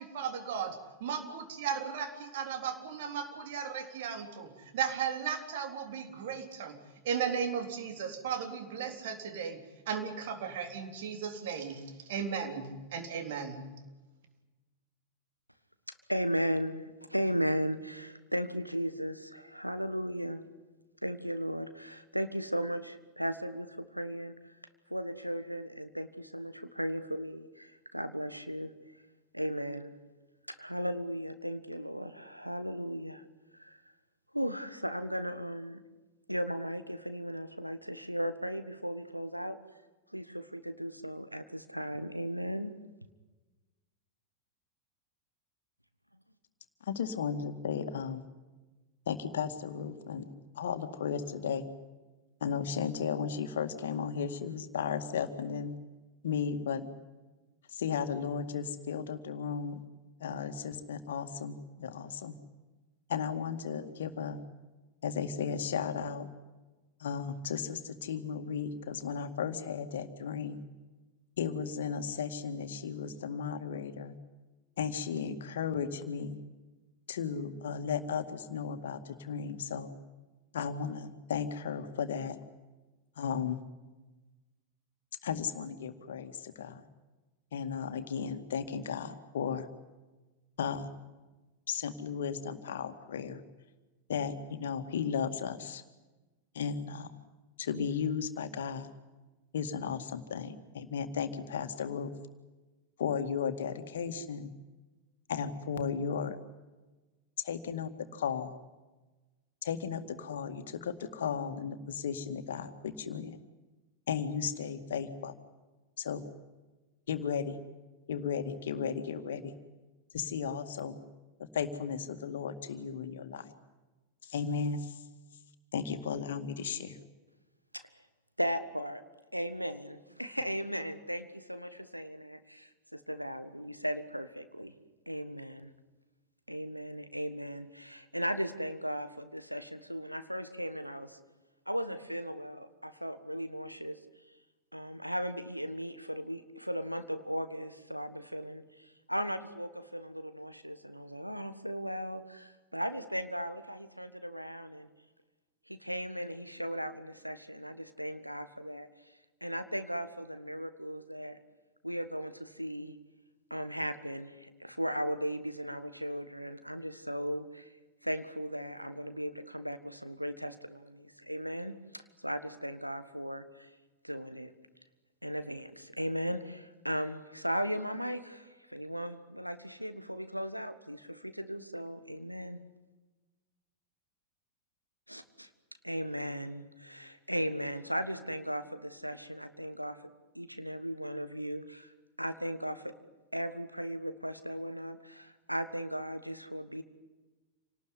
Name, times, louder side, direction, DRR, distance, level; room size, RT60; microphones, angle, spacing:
voice 1, 0.0-6.8 7.0-13.8, right 7 dB, 55° right, 5 dB, 3.8 m, -36 dB
voice 2, 16.1-20.4 21.0-24.6 24.9-28.7 29.3-29.9 30.5-33.2 33.5-33.8 34.3-35.8 36.3-39.6 40.1-42.7 127.7-127.8 128.4-129.0 129.3-134.7 135.1-135.7 136.5-141.2 141.7-144.0 144.7-154.9 155.7-158.9 159.4-161.4 161.8-162.9 163.5-167.7 168.0-173.7 174.0-174.5 175.2-182.6 185.1-185.5 185.8-190.0 190.3-191.9 192.2-192.9 193.3-196.8, equal, 90° right, 10 dB, 1.4 m, -36 dB
voice 3, 46.8-48.2 49.1-51.6 52.4-55.7 56.2-56.9 57.7-59.8 60.2-62.4 63.1-64.4 65.0-66.3 67.0-70.6 71.4-74.2 74.8-76.4 77.1-79.9 80.5-82.4 83.2-83.6 85.2-86.9 87.5-89.7 90.6-90.9 91.7-93.4 94.1-95.8 96.5-97.1 97.6-98.9 99.5-102.1 103.0-104.5 105.3-106.4 107.4-108.5 109.6-113.4 114.1-115.3 116.0-116.3 117.1-117.6 118.1-119.5 120.1-121.0 121.5-123.5 124.2-125.0 125.7-127.0, left 7 dB, 60° left, 8 dB, 2.1 m, -35 dB
28.0 x 19.0 x 9.7 m, 1.2 s
figure-of-eight pair, 90°, 0 cm